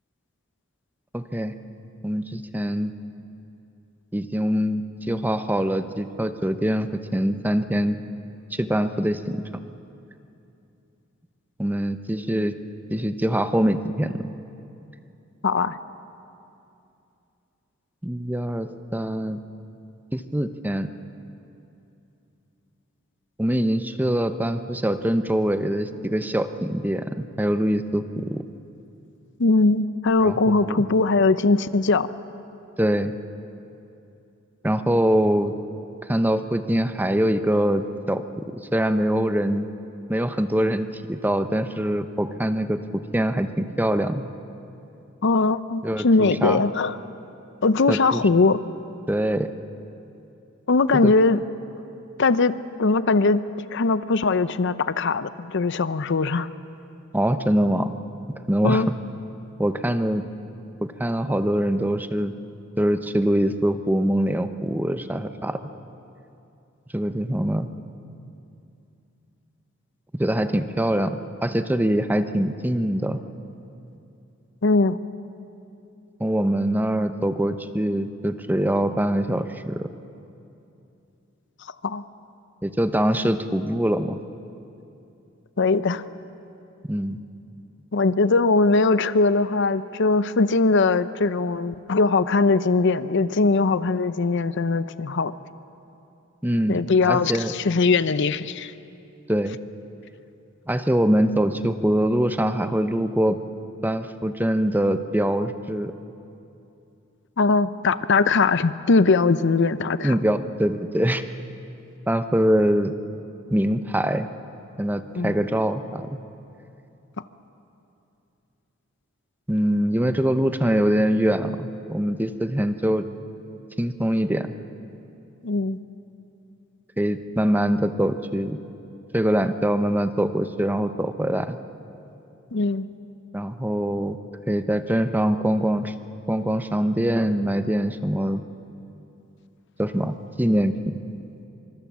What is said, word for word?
OK，我们之前已经计划好了机票、酒店和前三天去班夫的行程，我们继续继续计划后面几天的。好啊，一二三，第四天，我们已经去了班夫小镇周围的几个小景点，还有路易斯湖。嗯，还有共然后和瀑布，还有金鸡角。对，然后看到附近还有一个小湖，虽然没有人没有很多人提到，但是我看那个图片还挺漂亮的，哦，就是是朱砂，哪个呀？哦，朱砂叫朱，湖。对，我们这个感觉大家怎么感觉看到不少有去那打卡的，就是小红书上。哦，真的吗？可能我 嗯，我看的我看了好多人都是就是去路易斯湖、梦莲湖啥啥啥的，这个地方呢，我觉得还挺漂亮的，而且这里还挺近的，嗯，从我们那儿走过去就只要半个小时，好，也就当是徒步了嘛。可以的。嗯，我觉得我们没有车的话，就附近的这种又好看的景点，又近又好看的景点，真的挺好的，没嗯，必要而且去很远的地方。对，而且我们走去湖的路上还会路过班夫镇的标志哦，打打卡是地标景点打卡。地标，对对对，班夫的名牌，在那拍个嗯，照啥的。嗯，因为这个路程有点远了，我们第四天就轻松一点，嗯，可以慢慢的走去，睡个懒觉，慢慢走过去，然后走回来，嗯，然后可以在镇上逛逛吃逛逛商店，买点什么叫什么纪念品。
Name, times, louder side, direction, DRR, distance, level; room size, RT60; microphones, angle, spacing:
voice 1, 1.1-1.5 2.0-2.9 4.1-8.0 8.5-9.4 11.6-12.5 12.9-14.2 18.0-19.4 20.1-20.9 23.4-28.4 30.2-30.8 32.8-33.1 34.6-35.5 36.1-38.4 38.7-39.7 40.1-44.3 45.8-46.6 47.9-48.2 49.1-49.5 51.0-51.1 57.1-57.9 58.5-58.8 59.6-60.2 60.8-62.3 62.8-65.6 66.9-67.7 70.2-71.2 71.4-73.2 76.2-79.9 82.6-84.2 86.9-87.2 96.4-97.5 99.3-99.6 100.7-103.4 103.8-105.9 110.0-111.2 112.1-112.9 113.5-114.3 114.8-116.2 119.5-123.1 123.8-124.5 127.0-128.6 129.1-131.6 133.3-134.2 134.5-135.9 136.3-138.4 139.8-141.0, equal, 10° right, 9 dB, 0.8 m, -23 dB
voice 2, 15.4-15.8 29.4-32.1 45.2-47.0 47.6-48.6 50.7-51.4 52.2-53.4 53.7-56.5 58.6-58.9 74.6-75.0 81.8-82.0 85.6-86.0 87.9-95.3 96.7-98.7 107.4-110.2 115.1-115.4 125.4-125.8 132.5-132.9, left 3 dB, 60° left, 14 dB, 0.6 m, -20 dB
24.5 x 24.5 x 7.4 m, 2.7 s
head